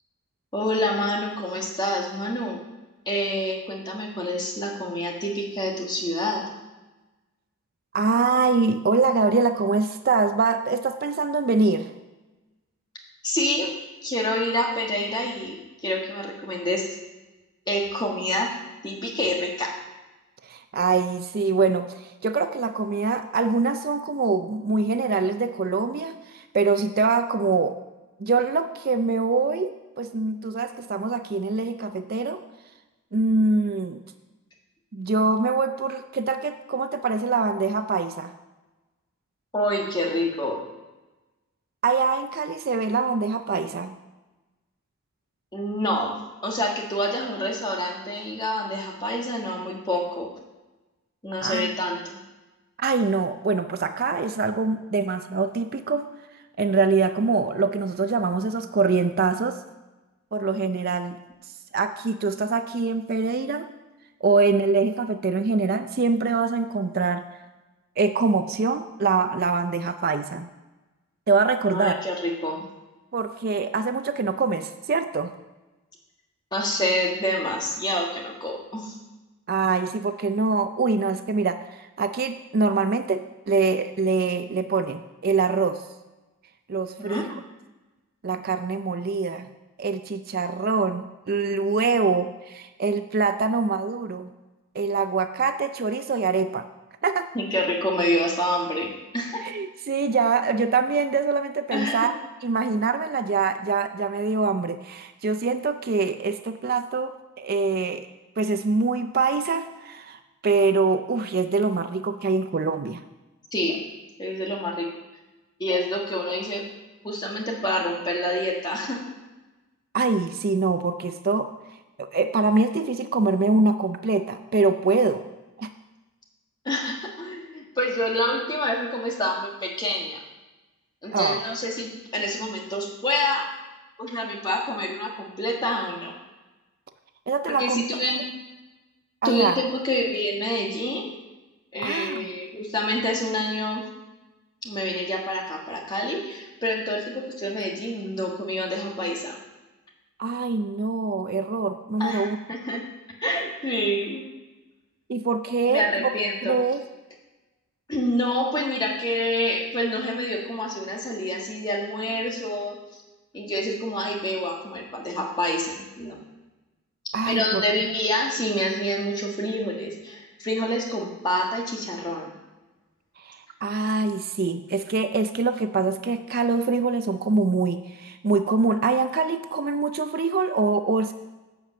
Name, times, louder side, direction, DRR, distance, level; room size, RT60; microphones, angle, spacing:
voice 1, 0.5-2.6 3.1-6.4 13.2-13.7 14.0-16.9 17.7-18.5 18.8-19.7 39.5-40.6 45.5-46.2 46.4-50.3 51.2-52.2 71.7-72.6 76.5-79.0 87.0-87.2 97.3-99.4 101.7-102.0 113.5-113.8 114.2-114.9 115.6-116.6 117.0-119.0 126.6-130.2 131.0-133.5 134.0-136.1 137.4-138.3 139.2-141.1 141.7-143.8 144.6-149.4 152.0-152.8 153.2-154.2 155.7-156.6 157.9-162.8 163.3-166.2 167.3-172.3, left 1 dB, 20° left, 0 dB, 1.5 m, -27 dB
voice 2, 7.9-11.9 20.4-27.8 28.2-32.4 33.1-34.0 34.9-38.3 41.8-44.0 51.4-51.7 52.8-56.1 56.6-59.6 60.3-61.2 61.7-63.7 64.2-67.2 68.0-70.5 71.3-72.0 73.1-75.3 79.5-85.8 86.7-87.3 88.2-89.5 89.8-94.3 94.7-96.7 97.0-97.3 99.4-102.1 102.4-108.1 108.4-113.0 119.9-121.5 122.0-125.2 125.6-125.7 131.1-131.4 137.3-137.8 139.2-139.6 141.8-142.2 150.2-152.4 155.1-156.1 156.4-156.8 167.1-167.6 173.2-181.1, right 4 dB, 45° right, 9 dB, 0.4 m, -24 dB
11.0 x 5.1 x 7.4 m, 1.1 s
head